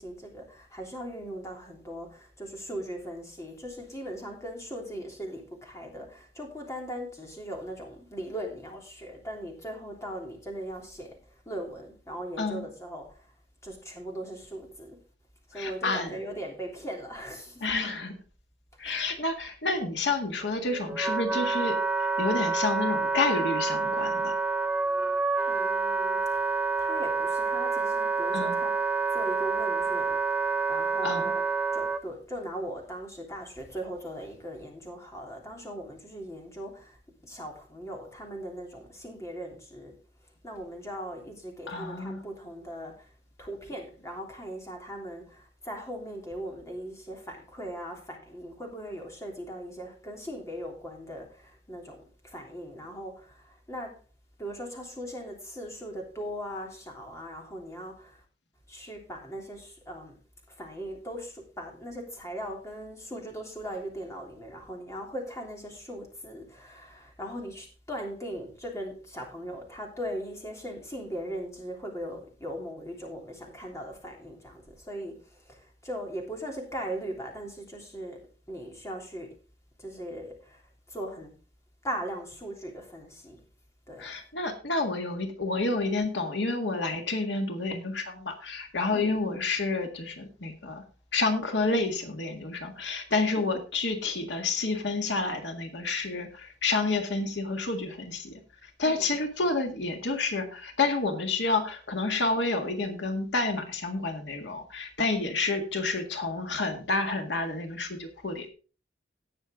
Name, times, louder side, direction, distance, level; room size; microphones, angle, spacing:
voice 1, 0.0-13.3 13.6-15.0 15.5-17.6 18.8-19.0 25.5-28.7 29.1-31.4 31.7-40.0 40.4-43.1 43.4-54.0 54.4-58.2 58.7-60.2 60.5-79.4 79.8-80.6 80.9-81.3 81.8-83.4 83.9-84.1 88.9-89.1 98.8-99.1, equal, 15° left, 3.2 m, -39 dB
voice 2, 15.5-16.2 17.6-18.1 18.8-24.4 28.3-28.6 31.0-31.3 41.7-42.2 84.0-90.8 91.1-108.5, left 3 dB, 85° left, 1.9 m, -29 dB
Wind instrument woodwind instrument, 20.4-32.0, right 4 dB, 10° right, 0.8 m, -28 dB
17.5 x 6.7 x 3.7 m
head